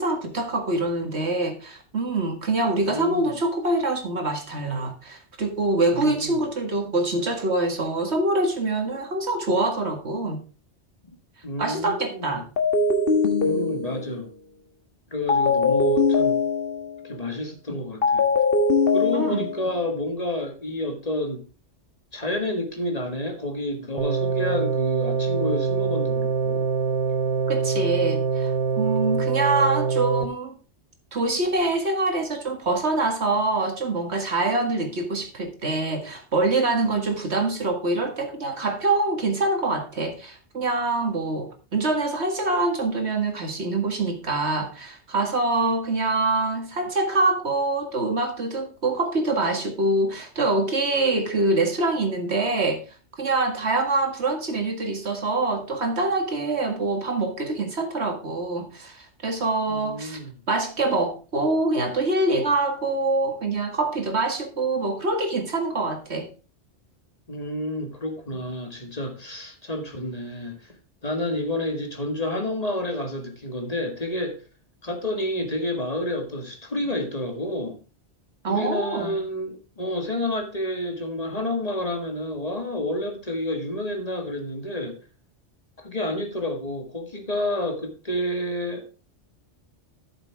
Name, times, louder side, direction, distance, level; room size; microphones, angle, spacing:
voice 1, 0.0-10.4 11.6-12.5 19.1-19.5 27.5-30.6 31.1-52.8 53.2-60.2 60.5-66.3 78.4-79.2, right 2 dB, 70° right, 2.2 m, -25 dB
voice 2, 2.9-3.4 5.9-6.4 11.4-12.4 13.4-14.3 15.1-16.4 17.0-18.3 18.9-21.4 22.1-26.7 59.7-60.3 67.3-70.7 71.0-74.4 74.8-77.8 78.5-85.0 85.8-88.9, left 1 dB, 35° left, 1.8 m, -29 dB
Pleasant pluck Dry, 12.6-14.3 15.3-17.0 18.0-19.7, left 4 dB, 55° left, 1.6 m, -21 dB
sound 1, 24.0-30.2, right 5 dB, 35° right, 1.0 m, -24 dB
13.0 x 6.9 x 3.4 m
omnidirectional pair, 1.2 m